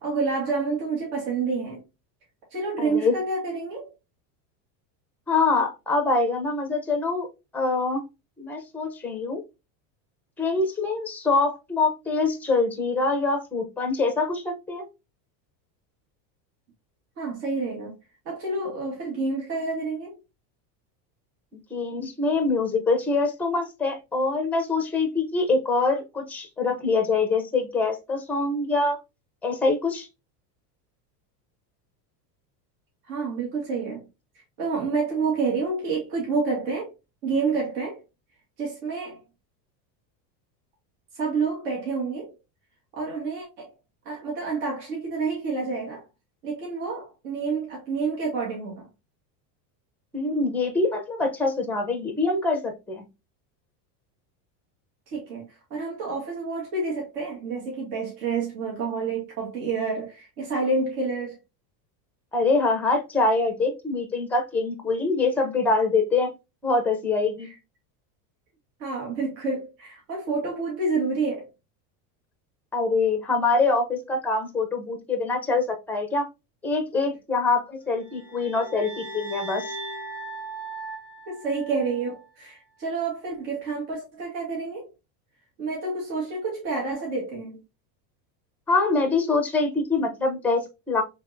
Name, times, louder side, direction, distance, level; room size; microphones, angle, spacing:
voice 1, 0.0-1.8 2.5-3.9 17.2-17.9 18.3-20.1 33.1-34.1 34.6-36.9 37.2-38.0 38.6-39.2 41.2-42.3 42.9-43.7 44.1-46.0 46.4-48.9 55.1-55.5 55.7-61.4 67.4-67.5 68.8-71.5 81.3-84.9 85.6-87.6, right 4 dB, 65° right, 1.9 m, -28 dB
voice 2, 2.8-3.1 5.3-7.3 7.5-8.0 8.4-9.4 10.4-14.9 21.5-29.0 29.4-30.1 50.1-53.1 62.3-66.3 66.6-67.5 72.7-76.3 76.6-79.7 88.7-91.0, left 3 dB, 5° left, 0.5 m, -24 dB
sound 1, 78.0-82.3, right 2 dB, 25° right, 1.4 m, -38 dB
3.6 x 3.4 x 2.5 m
supercardioid pair, 135°, 49 cm